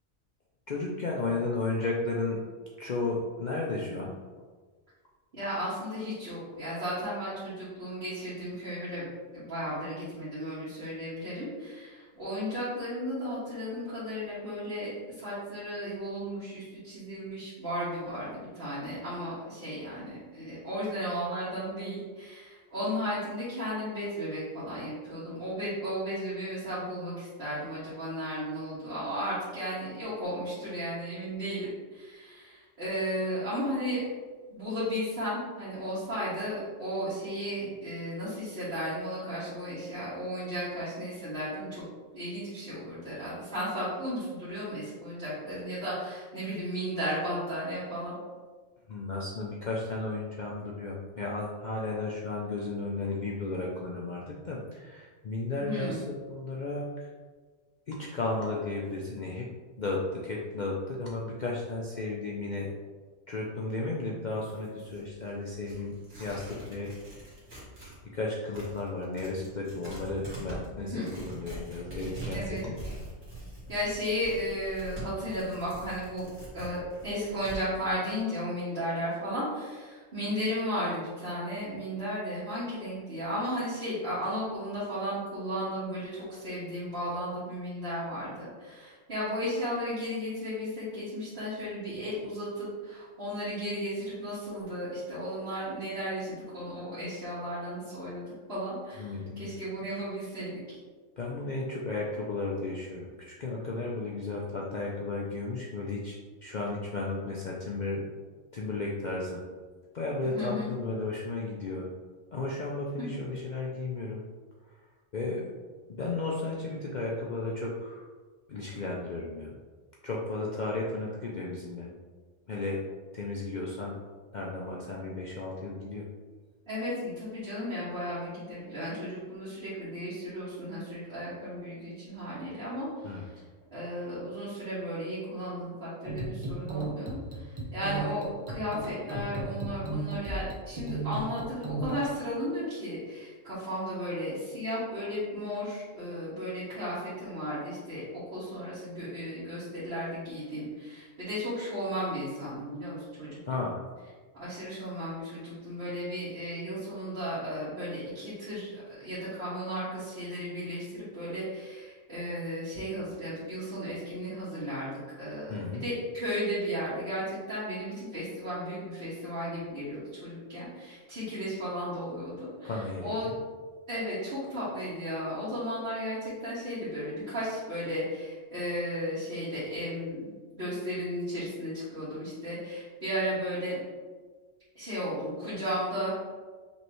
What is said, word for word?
Çocukken oynadığın oyuncakların çoğu nerede şu an? Ya aslında hiç yok. Ya zaten ben çocukluğumu geçirdiğim köye bile bayağıdır gitmedim, öyle söyleyebilirim. Oyuncaklarımda da hatırladığım kadarıyla böyle saçları yolunmuş, üstü çizilmiş Barbie vardı bir tane, ama şey yani e, orijinal olanlardan değil. Onun haricinde kendim bez bebek falan yapıyordum. O, be o bez bebeği mesela bulmak isterdim, acaba nerede ne oldu, ama artık yani yok olmuştur, yani emin değilim. Ee, ama hani bulabilsem, hani olsaydı o şeyi e, nasıl hissederdim, ona karşı, o eşya, o oyuncak karşı ne hissederdim, çok ilginç bir şey olurdu herhalde. Sen saklıyor musun, duruyor mu eski oyuncakların, ya da ne bileyim minder, battaniye falan? Hmm, Aslında birkaç tane oyuncağım duruyor. Ya ha- hala da şu an gözümün önünde hani biblo olarak kullanıyorum artık da. Minder Hmm. jasset olarak hiç kalmadı diyebiliriz. Hani hep dağıttık, hep dağıttık ama birkaç tane sevdiğim yine çocukluğum demeyeyim de daha sonraki süreçlerde sevdiğim yastık ve birkaç kılıflar var. Nevresim takımı onları ben mesela kullanıyorum. Biraz gerekilen Evet. zaman. Ya şeyi e, hatırladım bak, hani bu e, eski oyuncaklar deyince o minderler falan. Minderim vardı bir tane. Minder de hangi renkti ya? Ama hani şey, a- anaokulunda falan kullandığım, böyle çok sevdiğim, bağlandığım bir minder vardı. Ya bu eşyaları geri getirebilsek, geçmişten şöyle bir el uzatıp onları geri getirip, nasıldı işte, onlar neler yaşadık, onu o eşyalarla nasıl oynadık falan. Evet. Keşke bunu yapabilseydik. Ben bunu en çok ayakkabılarda yaşıyorum. Küçükken o kadar böyle güzel tatlı ayakkabılar giyiyormuş ki böyle hiç şu an hiç ben mesela Timber, Timberlake tarzı. Baya böyle Hı hı. tatlı böyle hoşuma gidiyor. Ama şu an bakınca hiç öyle şeyler giymiyorum. Ve ben nostalji bir tık ayakkabılarla çok ilişkilendiriyorum ya. Çok fazla tarihi tanıklık ediyor bizimle. Hele temiz giyiyorsan nereden baksan bir beş altı yıl gidiyor. Evet, e, tabii canım, ya bayağı bir gidebiliyor. Yani çocukluğunda sürekli değiştiriyorsun. Hani sürekli ayakların büyüdüğü için haliyle, ama Evet. e, uzun süre böyle iyi kullandığın takdirde bir sorun olmuyor. Yani o kıyafetler, onlar bunlar, yani şimdi anlattıkça o kadar sıralanıyor ki kafamda. Böyle siyah, böyle mor e, böyle kıyafetim vardı, işte okul sonrası gö- e, gösterilerde giydiğim. Ve de çok şovmen bir insandım, biliyor musun, çocukken. Ha, Aşırı şovmen bir çocuktum. Böyle bir e, yıl sonunda e, böyle iki tır e, ya da kamyon arkası şeyleri birleştirip böyle e, şey hazırladık. Yıl sonu etkinliği hazırlardık. E, hı bir hı. de köyde bir yerde. Gerçekten benim için festival, büyük bir festival gibi geliyordu çocukken. Çekiliş falan da oluyordu. Panayır O gibi. evet, çok tatlıydı ya. O zamanlar gerçekten şeydi, böyle birkaç böyle e, şeyde em, gösterinin içerisinde çıkıyordum işte. Bir ara böyle şey oldum. Kucağımda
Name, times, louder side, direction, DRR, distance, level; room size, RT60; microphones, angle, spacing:
voice 1, 0.7-2.4 2.8-4.2 48.9-56.0 56.3-56.9 57.9-59.5 59.8-62.7 63.3-66.9 68.1-72.8 99.0-99.5 101.2-106.1 106.4-108.1 108.5-109.4 109.9-111.9 112.3-114.2 115.1-115.5 115.9-118.0 118.5-119.6 120.0-121.9 122.5-122.8 123.1-124.0 124.3-126.0 133.0-133.3 153.5-153.8 165.5-165.9 172.6-173.3, left 3 dB, 55° left, -3 dB, 0.5 m, -34 dB
voice 2, 5.3-9.1 9.3-34.0 34.5-41.8 42.1-48.2 55.6-56.0 70.8-71.1 72.3-72.7 73.7-76.3 76.5-100.6 110.2-110.7 113.0-113.1 126.7-133.3 133.7-148.0 148.3-153.6 154.4-164.9 165.2-173.3 173.9-183.8 184.8-186.2, equal, 50° right, -13 dB, 1.8 m, -34 dB
Tearing, 64.3-68.0 68.3-77.6, right 1 dB, 85° right, 2.0 m, -43 dB
sound 1, 136.0-142.1, right 2 dB, 30° right, 0.6 m, -34 dB
5.3 x 3.2 x 3.0 m, 1.4 s
omnidirectional pair, 1.3 m